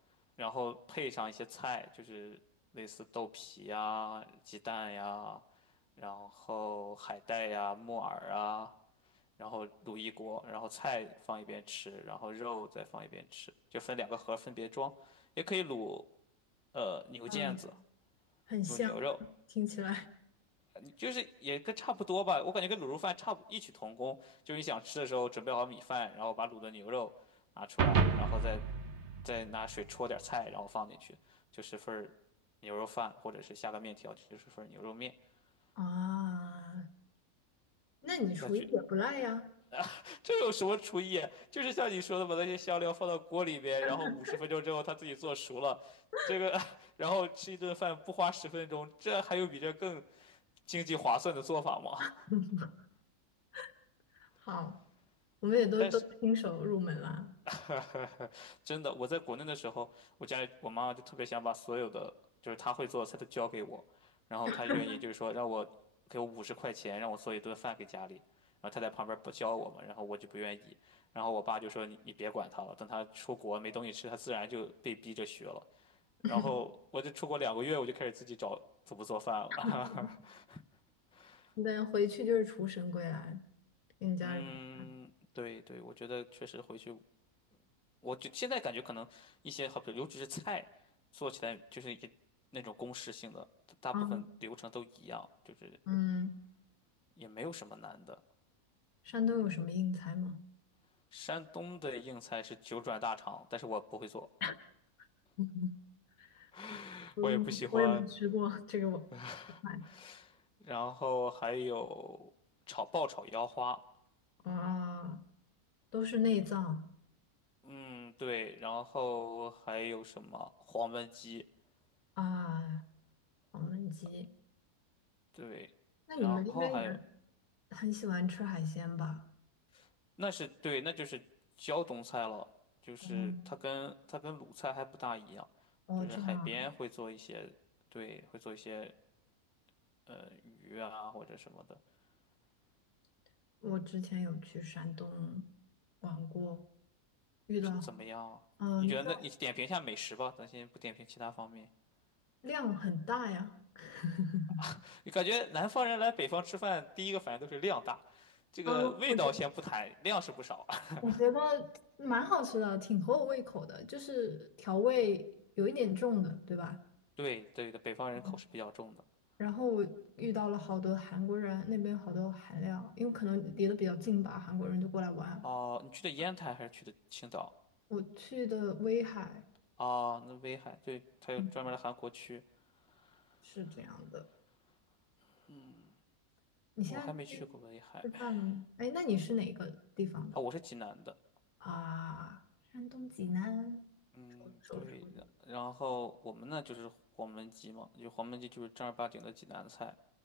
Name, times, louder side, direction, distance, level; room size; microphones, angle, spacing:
voice 1, 0.4-2.4 2.7-5.4 6.0-8.7 9.4-16.0 16.7-17.7 18.7-19.2 20.7-27.1 27.6-28.6 29.2-32.1 32.6-35.1 38.4-38.6 39.7-50.4 50.7-52.2 55.8-56.0 57.5-62.1 62.4-63.8 64.3-65.7 66.1-68.2 68.6-75.6 76.3-76.7 76.9-78.6 78.9-80.6 81.1-81.5 84.2-87.0 88.0-90.6 91.1-92.1 92.5-93.4 93.8-95.7 97.2-98.2 101.1-104.3 106.5-108.0 109.1-110.4 110.6-112.3 112.7-113.8 117.6-121.4 125.3-125.7 126.1-127.0 129.7-129.9 130.2-131.2 131.6-132.5 132.8-135.4 136.0-137.5 137.9-138.9 140.1-141.6 147.8-148.4 148.8-151.7 154.6-161.2 167.2-169.0 175.4-176.8 177.1-177.5 179.8-182.4 185.5-185.9 186.9-188.5 190.3-191.1 194.2-196.9 197.2-200.0, left 4 dB, 10° left, 0.3 m, -40 dB
voice 2, 17.3-17.6 18.5-18.9 19.6-20.1 35.8-36.9 38.0-39.4 43.8-44.4 46.1-46.4 52.0-52.7 53.5-53.7 54.5-54.8 55.4-57.3 64.5-65.0 76.2-76.5 79.6-80.1 81.6-83.4 84.0-84.4 84.7-84.9 93.9-94.2 95.9-96.3 99.1-100.4 104.4-104.5 105.4-105.8 107.2-109.0 109.6-109.8 114.4-115.2 115.9-116.8 122.2-122.8 123.5-124.3 126.1-127.0 127.7-129.2 133.0-133.4 135.9-136.7 143.6-145.4 146.0-146.6 147.5-147.9 148.6-149.2 152.4-154.6 158.7-159.2 161.0-161.7 162.0-165.2 165.6-166.8 168.2-168.4 169.4-169.9 170.2-175.5 177.9-179.4 181.4-181.5 183.4-184.2 186.8-187.4 188.0-190.4 191.6-192.4 192.7-193.8 194.4-195.1, left 8 dB, 70° left, 1.6 m, -35 dB
sound 1, 27.8-30.3, right 5 dB, 50° right, 1.2 m, -32 dB
28.5 x 16.5 x 5.8 m
omnidirectional pair, 1.6 m